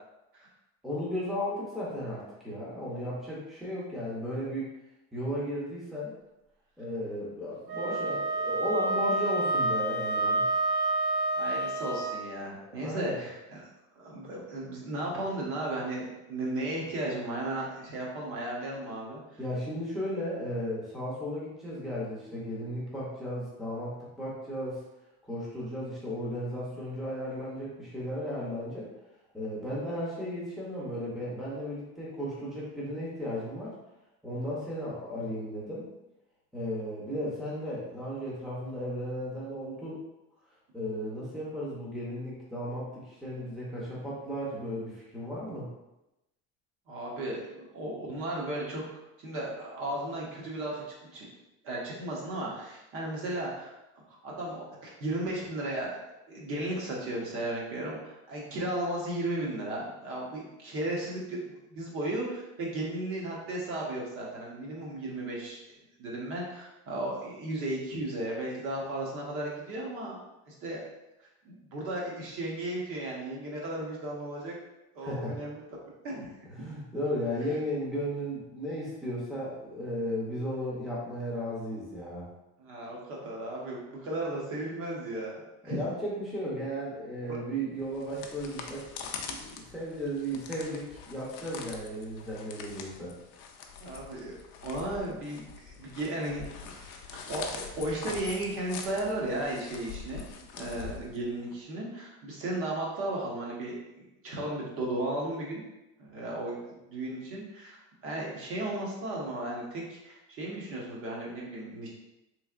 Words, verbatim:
Onu göze aldık zaten artık ya. Onu yapacak bir şey yok yani. Böyle bir yola girdiysen e, boş olan borcu olsun be Emre. Hayırlısı olsun ya. Neyse, Aynen. biz ne yapalım dedin abi? Hani ne- neye ihtiyacım var? Hemen şey yapalım, ayarlayalım abi. Ya şimdi şöyle e, sağa sola gideceğiz geleceğiz işte gelinlik bakacağız, damatlık bakacağız, koşturacağız işte organizasyoncu ayarlanacak bir şeyler ayarlanacak. E, ben de her şeye yetişemiyorum böyle. Ben, benle birlikte koşturacak birine ihtiyacım var. Ondan seni arayayım dedim. E, bir de sen de daha önce etrafında evlenenlerden oldu. E, nasıl yaparız bu gelinlik, damatlık işlerini bize kaça patlar? Böyle bir fikrin var mı? Abi o, onlar böyle çok, şimdi ağzımdan kötü bir laf çık, çık- yani çıkmasın ama yani mesela adam yirmi beş bin liraya gelinlik satıyor, mesela örnek veriyorum. Yani kiralaması yirmi bin lira. Ya bu şerefsizlik diz boyu ve gelinliğin haddi hesabı yok zaten. Yani minimum yirmi beş dedim ben. Ya o yüze iki yüze belki daha fazlasına kadar gidiyor ama işte burada iş yengeye bitiyor yani. Yenge ne kadar vicdanlı olacak, o önemli tabii. Doğru ya yengenin gönlün ne istiyorsa e, biz onu yapmaya razıyız ya. Ha, o kadar abi. Bu kadar da sevilmez ya. Yapacak bir şey yok. Eğer e, bir yola başladıysak seveceğiz, bir sevdik yapacağız yani elimizden ne geliyorsa. Abi ona bir, bir yani o, o işte bir yenge kendisi ayarlar ya şey işini. E, gelinlik işini. Biz senin damatlığa bakalım, hani bir çıkalım, bir do- dolanalım bir gün. E, o düğün için. Yani şey olması lazım ama yani tek şey mi düşünüyorsunuz, böyle hani ne bileyim,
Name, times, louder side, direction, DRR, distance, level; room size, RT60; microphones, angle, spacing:
voice 1, 0.8-4.7 5.1-6.1 6.8-10.4 12.7-13.2 19.4-24.8 25.2-28.9 29.3-33.7 34.2-35.9 36.5-40.0 40.7-45.7 75.0-75.4 76.5-82.3 85.7-88.9 89.1-93.1, equal, ahead, -7 dB, 0.6 m, -35 dB
Wind instrument woodwind instrument, 7.7-12.2, right 2 dB, 75° right, 0.7 m, -28 dB
voice 2, 11.4-13.6 13.9-19.2 46.9-48.8 49.2-51.3 51.6-53.7 54.2-55.9 56.3-65.6 66.0-70.2 70.5-70.8 71.4-74.6 74.9-75.6 76.0-76.3 82.6-85.8 87.3-87.4 93.8-94.3 94.6-96.4 96.7-97.0 97.3-100.2 100.5-105.6 106.0-111.9, right 1 dB, 45° right, -3 dB, 1.0 m, -35 dB
sound 1, 87.8-101.5, left 6 dB, 55° left, 0.5 m, -44 dB
3.6 x 3.2 x 2.4 m, 0.94 s
cardioid pair, 175°, 31 cm